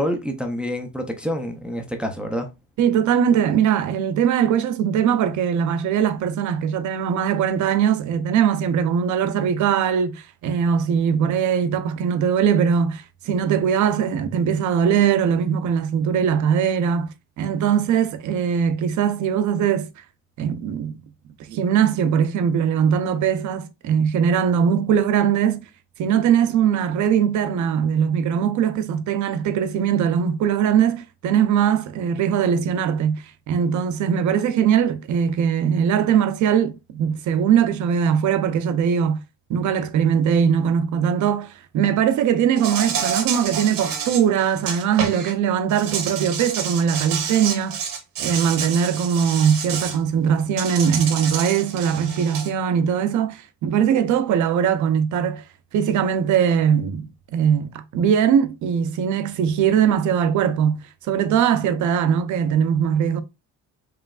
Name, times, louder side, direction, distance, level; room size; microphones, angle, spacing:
voice 1, 0.0-2.5, equal, 5° right, 0.4 m, -27 dB
voice 2, 2.8-19.9 20.4-21.0 21.4-25.7 26.0-39.2 39.5-47.8 48.2-55.4 55.7-63.2, right 8 dB, 65° right, 0.6 m, -21 dB
Insect, 42.6-45.3 45.7-50.0 50.6-52.5, right 7 dB, 90° right, 1.1 m, -29 dB
4.9 x 3.1 x 2.3 m
cardioid pair, 175°, 32 cm